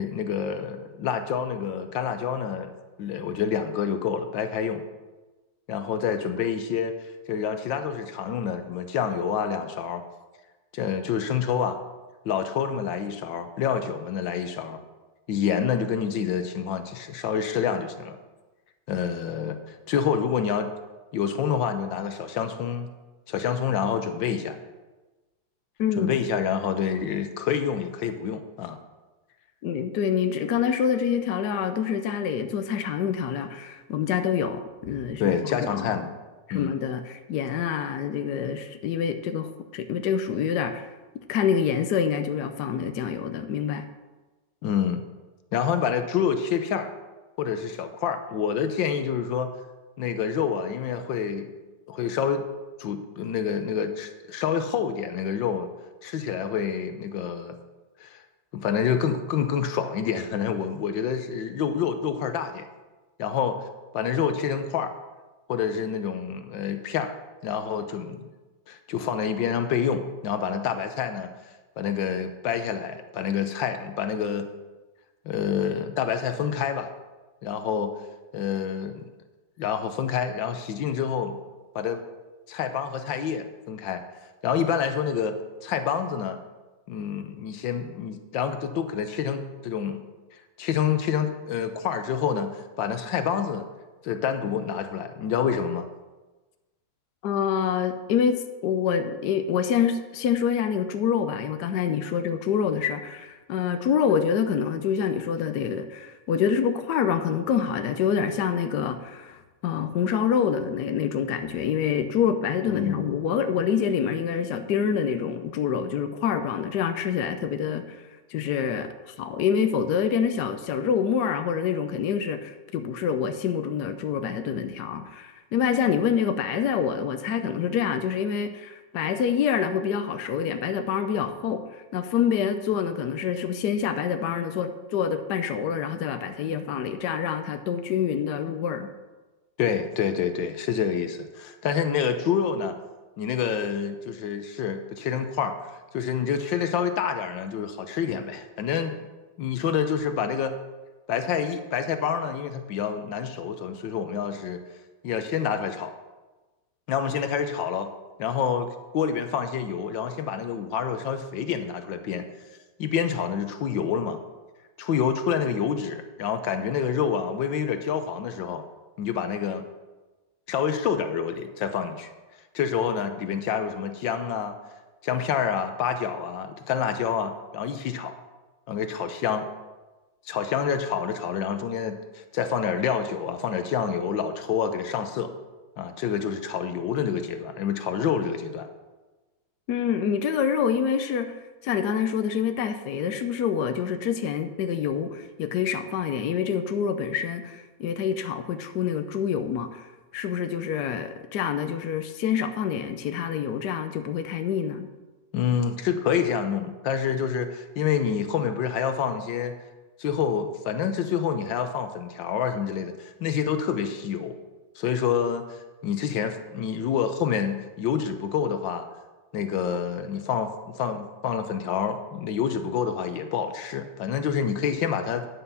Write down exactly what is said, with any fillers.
那个辣椒，那个干辣椒呢，呃我觉得两个就够了，掰开用。然后再准备一些，这然后其他都是常用的，什么酱油啊两勺，这就是生抽啊，老抽这么来一勺，料酒嘛呢来一勺，盐呢就根据自己的情况稍微适量就行了。呃，最后如果你要有葱的话，你就拿个小香葱，小香葱，然后准备一下，准备嗯。一下，然后对，可以用也可以不用啊。你对你只刚才说的这些调料儿都是家里做菜常用调料儿，我们家都有。嗯，什么对，家常菜嘛。什么嗯。的盐啊，这个是因为这个这因为这个属于有点儿看那个颜色应该就是要放那个酱油的，明白？嗯，然后你把那猪肉切片儿或者是小块儿。我的建议就是说，那个肉啊，因为会会稍微煮那个那个吃稍微厚一点，那个肉吃起来会那个，反正就更更更爽一点。反正我我觉得是肉肉肉块儿大点，然后把那肉切成块儿，或者是那种呃片儿，然后准就放在一边上备用。然后把那大白菜呢，把那个掰下来，把那个菜把那个呃大白菜分开吧，然后呃然后分开，然后洗净之后把这菜帮和菜叶分开。然后一般来说那个菜帮子呢，嗯，你先你然后都都给它切成这种切成切成呃块儿之后呢，把那菜帮子这单独拿出来，你知道为什么吗？呃，因为我因我先先说一下那个猪肉吧，因为刚才你说这个猪肉的事儿，呃，猪肉我觉得可能就像你说的这个，我觉得是不是块儿状可能更好一点，就有点像那个呃红烧肉的那那种感觉，因为猪肉白炖的那种，我我理解里面应该是小丁儿的那种猪肉，就是块儿状的，这样吃起来特别的。就是好，因为否则变成小小肉末儿啊，或者那种肯定是就不是我心目中的猪肉白菜炖粉条儿。另外，像你问这个白菜，我我猜可能是这样，就是因为白菜叶儿呢会比较好熟一点，白菜帮儿比较厚，那分别做呢可能是是不是先下白菜帮儿呢做做的半熟了，然后再把白菜叶放里，这样让它都均匀的入味儿。对对对对，是这个意思。但是你那个猪肉呢，你那个就是是切成块儿，就是你这个切的稍微大点儿呢，就是好吃一点呗。反正你说的就是把这个白菜一白菜帮呢，因为它比较难熟，所以所以说我们要是要先拿出来炒。那我们现在开始炒了，然后锅里边放一些油，然后先把那个五花肉稍微肥一点的拿出来煸，一边炒呢就出油了嘛，出油出来那个油脂，然后感觉那个肉啊微微有点焦黄的时候，你就把那个稍微瘦点的肉再放进去。这时候呢，里边加入什么姜啊、姜片儿啊、八角啊、干辣椒啊，然后一起炒，然后给炒香。炒香着炒着炒着，然后中间再放点料酒啊，放点酱油、老抽啊，给它上色啊。这个就是炒油的这个阶段，因为炒肉的这个阶段。嗯，你这个肉因为是像你刚才说的，是因为带肥的，是不是我就是之前那个油也可以少放一点？因为这个猪肉本身，因为它一炒会出那个猪油嘛，是不是就是这样的？就是先少放点其他的油，这样就不会太腻呢？嗯，是可以这样弄，但是就是因为你后面不是还要放一些，最后反正是最后你还要放粉条啊什么之类的，那些都特别吸油，所以说你之前你如果后面油脂不够的话，那个你放放放了粉条，那油脂不够的话也不好吃。反正就是你可以先把它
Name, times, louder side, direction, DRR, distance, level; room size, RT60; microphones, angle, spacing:
voice 1, 0.0-2.7 3.0-4.8 5.7-6.9 7.3-10.0 10.7-11.8 12.2-14.8 15.3-18.2 18.9-20.7 21.1-22.9 23.3-24.6 26.0-28.8 35.2-36.0 36.5-36.7 44.6-45.0 45.5-46.9 47.4-49.5 50.0-51.6 51.9-52.5 52.8-55.7 56.0-57.6 58.0-58.2 58.5-62.7 63.2-63.6 63.9-64.9 65.5-67.1 67.4-68.3 68.7-71.3 71.8-74.5 75.2-76.9 77.4-77.9 78.3-79.1 79.6-81.4 81.7-82.0 82.5-84.0 84.4-86.4 86.9-90.0 90.6-93.7 94.0-95.9 112.7-113.2 139.6-142.8 143.2-149.0 149.4-150.6 151.1-154.6 155.0-155.9 156.9-157.9 158.2-158.7 158.9-162.3 162.8-164.2 164.8-168.6 169.0-169.7 170.5-172.1 172.5-174.6 175.0-178.1 178.7-179.5 180.3-185.3 185.8-188.7 205.3-209.5 210.0-214.4 214.8-218.9 219.3-225.3, left 8 dB, 85° left, 9 dB, 1.5 m, -27 dB
voice 2, 25.8-26.2 29.6-36.0 36.5-40.9 41.3-43.8 97.2-118.0 118.3-138.9 189.7-204.9, left 8 dB, 70° left, 8 dB, 1.2 m, -26 dB
9.6 x 5.8 x 6.9 m, 1.2 s
omnidirectional pair, 2.0 m